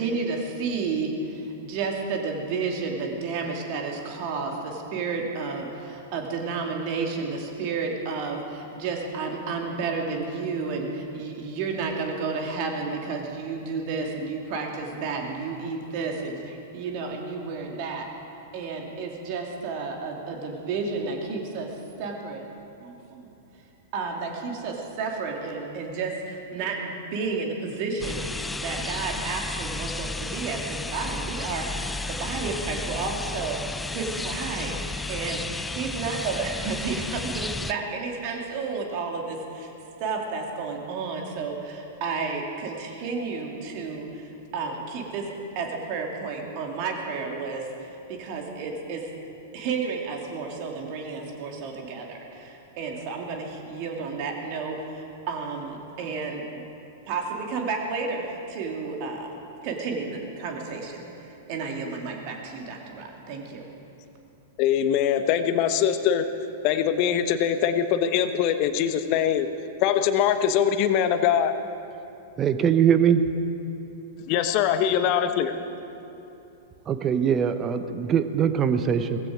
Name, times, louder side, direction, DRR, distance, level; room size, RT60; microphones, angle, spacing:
voice 1, 0.0-18.1 18.5-22.4 22.8-23.3 23.9-39.7 40.0-49.1 49.5-56.6 57.0-59.3 59.6-63.7, right 4 dB, 45° right, 1 dB, 2.5 m, -31 dB
sound 1, 28.0-37.7, left 3 dB, 10° left, 0.4 m, -33 dB
voice 2, 64.6-66.3 66.6-69.5 69.8-71.5 74.3-75.5, left 9 dB, 45° left, 10 dB, 1.0 m, -22 dB
voice 3, 72.4-73.2 76.9-79.2, right 8 dB, 25° right, 10 dB, 0.8 m, -22 dB
18.0 x 15.5 x 5.1 m, 2.9 s
figure-of-eight pair, 100°, 0 cm